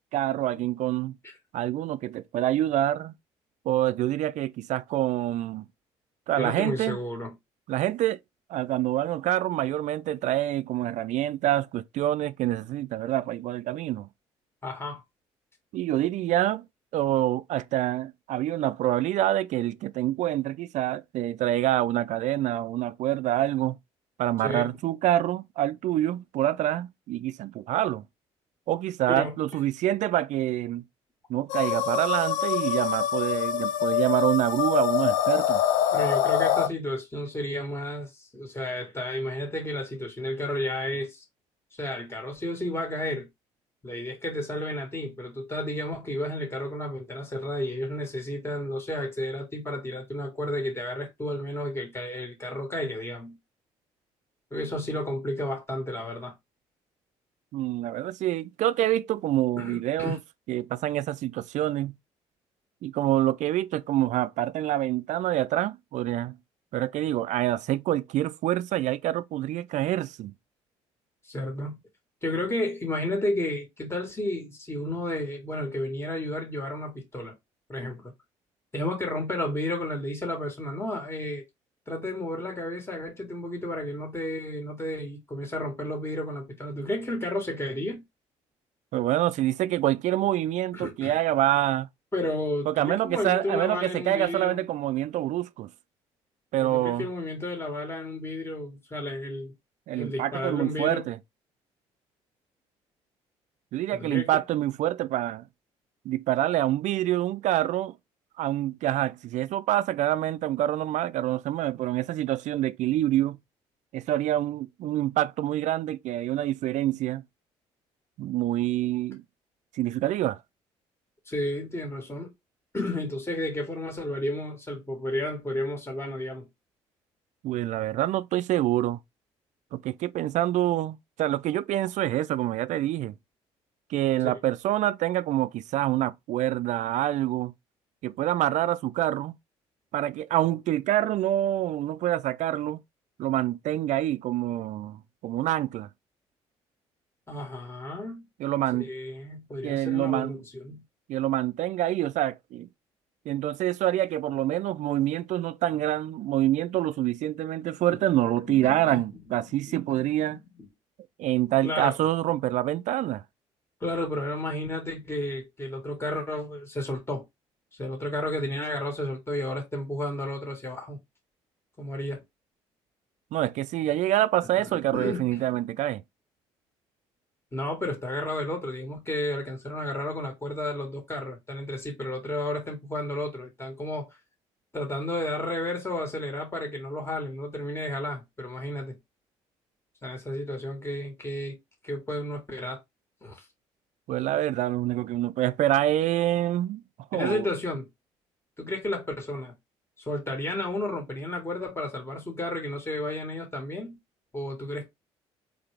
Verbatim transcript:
carro, alguien con alguno que te pueda ayudar, pues yo diría que quizás con o sea, la gente, la gente cuando van en el carro mayormente trae como herramientas, cuestiones que necesita, ¿verdad? Para ir por el camino. Ajá. Y yo diría, o hasta había una probabilidad de que el que te encuentre quizás te traiga una cadena, una cuerda, algo para amarrar sí. su carro al tuyo por atrás y quizás empujarlo. O quizás Pero... lo suficiente para que no caiga para adelante y llamar, poder, poder llamar a una grúa o unos expertos. Pero yo creo que esta situación sería más, o sea, está, imagínate que la situación del carro ya es, o sea, el carro sí o sí va a caer. La idea es que te salven a ti, pero tú estás, digamos que ibas en el carro con las ventanas cerradas y ellos necesitan, no sé, acceder a ti para tirarte una cuerda y que te agarres tú al menos y que el, el carro caiga, digamos. Pero eso sí lo complica bastante, la verdad. La verdad sí, creo que he visto como videos que pasan esas situaciones y como lo que he visto es como aparte en la ventana de atrás, podría, pero es que digo, al hacer cualquier fuerza ya el carro podría caerse. Cierto. Yo creo que, imagínate que, ¿qué tal si, si uno de, bueno, el que viniera a ayudar llevara una pistola, por ejemplo? Digamos que rompe los vidrios con el que le dice a la persona, no, eh, trate de mover la cabeza, agáchate un poquito para que no te, no te comience a romper los vidrios con la pistola. ¿Tú crees que el carro se caería? Pues bueno, si dice que cualquier movimiento que haga va... Pero... Porque a menos que, sea, a menos que se caiga solamente con movimientos bruscos. Pero... Yo creo que el movimiento de la bala en un vidrio, o sea, el, el, el impacto es muy fuerte. Yo diría que el impacto es muy fuerte para dispararle a un vidrio de un carro, aunque ajá, si eso pasa claramente a un carro normal, el carro no se mueve, pero en esa situación de equilibrio, eso haría un, un impacto muy grande que hay una diferencia muy significativa. Sí, tienes razón. Entonces, ¿de qué forma salvaríamos, sal, podríamos, podríamos salvarnos, digamos? Pues la verdad no estoy seguro, porque es que pensando, o sea, lo que yo pienso es eso, como ya te dije, que sí. la persona tenga como quizás una cuerda, algo que pueda amarrar a su carro para que aunque el carro no, no pueda sacarlo, lo mantenga ahí como, como un ancla. Ajá. Que lo, man, sí, que, lo man, que lo mantenga ahí, o sea, que, que entonces eso haría que por lo menos movimientos no tan grandes, movimientos lo suficientemente fuertes no lo tiraran. Así se podría, en tal claro. caso, romper la ventana. Claro, pero imagínate que, que el otro carro se soltó. O sea, el otro carro que tenían agarrado se soltó y ahora está empujando al otro hacia abajo. ¿Cómo haría? No, es que si ya llegara a pasar eso, el carro definitivamente cae. No, pero está agarrado el otro. Digamos que alcanzaron a agarrarlo con la cuerda de los dos carros. Están entre sí, pero el otro ahora está empujando al otro. Están como tratando de dar reversa o acelerar para que no lo jalen, no lo termine de jalar. Pero imagínate. O sea, en esa situación, ¿qué, qué, qué puede uno esperar? Pues la verdad, lo único que uno puede esperar es... Oh. En esa situación, ¿tú crees que las personas soltarían a uno, romperían la cuerda para salvar su carro y que no se vayan ellos también? ¿O tú crees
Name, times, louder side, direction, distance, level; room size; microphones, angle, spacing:
voice 1, 0.1-1.2 1.5-3.1 3.7-5.7 6.3-7.0 7.7-8.2 8.5-14.1 15.7-16.7 16.9-23.8 24.2-28.0 28.7-30.8 31.3-35.6 57.5-60.2 60.5-61.9 62.8-66.4 66.7-70.3 88.9-91.9 92.7-95.7 96.5-97.1 99.9-101.2 103.7-105.4 106.1-108.0 108.4-113.4 113.9-117.2 118.2-119.2 119.7-120.4 127.4-129.0 129.7-133.1 133.9-137.5 138.0-139.4 139.9-142.8 143.2-145.9 148.4-148.9 149.6-150.4 151.1-152.7 153.3-160.4 161.2-163.2 173.3-176.0 194.1-196.8 197.1-197.5, right 14 dB, 65° right, 0.4 m, -26 dB
voice 2, 6.3-7.3 14.6-15.0 24.4-24.7 29.1-29.3 35.9-41.2 41.7-43.3 43.8-53.4 54.5-56.3 59.6-60.2 71.2-71.8 72.2-77.3 77.7-78.1 78.7-81.5 81.9-88.0 90.7-91.2 92.1-94.6 96.6-99.5 100.0-101.1 103.9-104.3 121.3-122.3 122.7-126.5 147.3-148.3 148.7-150.8 158.4-159.0 159.7-159.8 160.3-160.7 161.6-162.0 163.8-167.2 167.7-171.0 171.8-172.2 174.6-175.2 177.5-184.2 184.7-189.0 190.0-191.6 191.8-192.8 193.2-193.5 197.1-197.9 198.6-199.5 200.0-204.0 204.3-204.9, left 1 dB, 20° left, 1.7 m, -32 dB
sound 1, 31.5-36.7, left 10 dB, 75° left, 0.5 m, -25 dB
3.9 x 3.3 x 3.4 m
hypercardioid pair, 55°, 13 cm